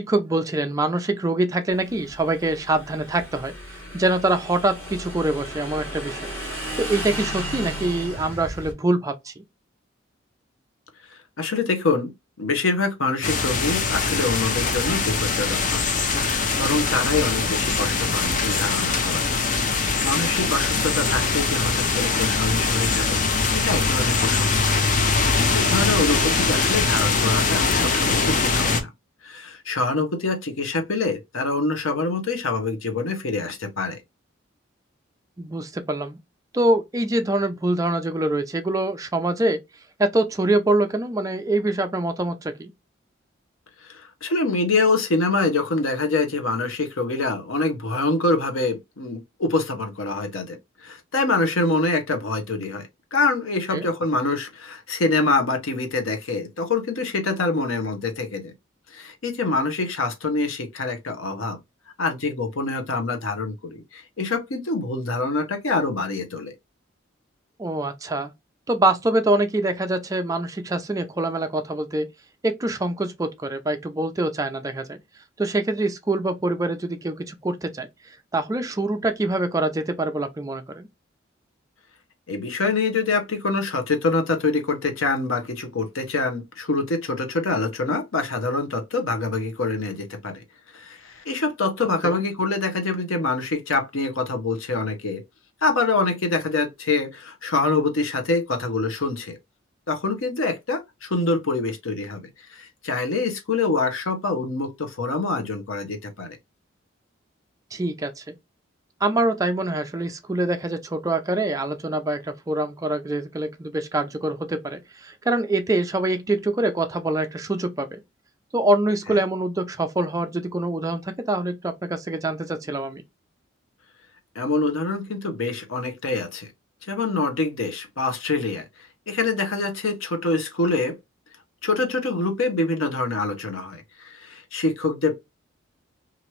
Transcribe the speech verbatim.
শিক্ষক বলছিলেন মানসিক রোগী থাকলে নাকি সবাইকে সাবধানে থাকতে হয়, যেন তারা হঠাৎ কিছু করে বসে এমন একটা বিষয়। তো এটা কি সত্যি নাকি আমরা আসলে ভুল ভাবছি? আসলে দেখুন, বেশিরভাগ মানসিক রোগী আসলে অন্যদের জন্য বিপজ্জনক নয়, বরং তারাই অনেক বেশি কষ্ট পান চিন্তা ভাবনার কারণে। মানসিক অসুস্থতা থাকলে যে হঠাৎ করে কেউ সঙ্গে সরে যাবে, এটা একেবারে কুসংস্কার। ধরনের অনুভূতি আসলে ধারণ করাটা সবসময় উচিত হবে না। সহানুভূতি আর চিকিৎসা পেলে তারা অন্য সবার মতোই স্বাভাবিক জীবনে ফিরে আসতে পারে। বুঝতে পারলাম। তো এই যে ধরনের ভুল ধারণা যেগুলো রয়েছে এগুলো সমাজে এত ছড়িয়ে পড়লো কেন? মানে এই বিষয়ে আপনার মতামতটা কি? আসলে মিডিয়া ও সিনেমায় যখন দেখা যায় যে মানসিক রোগীরা অনেক ভয়ঙ্করভাবে উম, উপস্থাপন করা হয় তাদের, তাই মানুষের মনে একটা ভয় তৈরি হয়। কারণ এসব ওকে। যখন মানুষ সিনেমা বা টিভিতে দেখে তখন কিন্তু সেটা তার মনের মধ্যে থেকে যায়। এই যে মানসিক স্বাস্থ্য নিয়ে শিক্ষার একটা অভাব আর যে গোপনীয়তা আমরা ধারণ করি, এসব কিন্তু ভুল ধারণাটাকে আরো বাড়িয়ে তোলে। ও আচ্ছা। তো বাস্তবে তো অনেকেই দেখা যাচ্ছে মানসিক স্বাস্থ্য নিয়ে খোলামেলা কথা বলতে একটু সংকোচ বোধ করে বা একটু বলতেও চায় না দেখা যায়। তো সেক্ষেত্রে স্কুল বা পরিবারে যদি কেউ কিছু করতে চায়, তাহলে শুরুটা কিভাবে করা যেতে পারে বলে আপনি মনে করেন? এই বিষয় নিয়ে যদি আপনি কোনো সচেতনতা তৈরি করতে চান বা কিছু করতে চান, শুরুতে ছোট ছোট আলোচনা বা সাধারণ তথ্য ভাগাভাগি করে নেওয়া যেতে পারে। এসব তথ্য ওকে। ভাগাভাগি করলে দেখা যাবে যে মানসিক চাপ নিয়ে কথা বলছে অনেকে, আবার অনেকে দেখা যাচ্ছে সহানুভূতির সাথে কথাগুলো শুনছে। তখন কিন্তু একটা সুন্দর পরিবেশ তৈরি হবে। চাইলে স্কুলে ওয়ার্কশপ বা উন্মুক্ত ফোরামও আয়োজন করা যেতে পারে। ঠিক আছে। আমারও তাই মনে হয় আসলে স্কুলে দেখা যায় ছোট আকারে আলোচনা বা একটা ফোরাম করা যেতে গেলে কিন্তু বেশ কার্যকর হতে পারে। কারণ এতে সবাই একটু, একটু করে কথা বলার একটা সুযোগ পাবে। তো অন্য স্কুলে হ্যাঁ, এমন উদ্যোগ সফল হওয়ার যদি কোনো উদাহরণ থাকে তাহলে একটু আপনার কাছ থেকে জানতে চাচ্ছিলাম আমি। এমন উদাহরণ কিন্তু বেশ অনেকটাই আছে। যেমন নর্ডিক দেশ বা অস্ট্রেলিয়া, এখানে দেখা যাচ্ছে ছোট স্কুলে ছোট ছোট গ্রুপে বিভিন্ন ধরনের আলোচনা হয়। শিক্ষকদের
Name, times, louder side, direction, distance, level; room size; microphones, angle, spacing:
voice 1, 0.0-6.3 6.7-9.3 25.8-26.0 35.4-36.2 36.5-39.6 40.0-42.7 53.7-53.9 67.6-68.3 68.7-72.1 72.4-75.0 75.4-77.9 78.3-80.9 92.0-92.2 107.7-108.2 109.0-117.9 118.5-123.0, right 2 dB, 15° right, 0.4 m, -24 dB
Motorcycle / Engine, 1.7-8.7, equal, 10° left, 1.0 m, -34 dB
voice 2, 11.4-12.1 12.4-15.8 16.2-19.3 20.0-23.2 23.5-24.8 25.2-28.9 29.2-34.0 43.9-58.5 58.9-61.6 62.0-66.5 82.3-90.4 90.7-95.2 95.6-99.4 99.9-106.4 124.3-126.5 126.9-128.6 129.1-131.0 131.6-135.1, left 3 dB, 90° left, 0.8 m, -25 dB
sound 1, 13.2-28.8, left 4 dB, 40° left, 0.5 m, -22 dB
2.9 x 2.5 x 3.0 m
head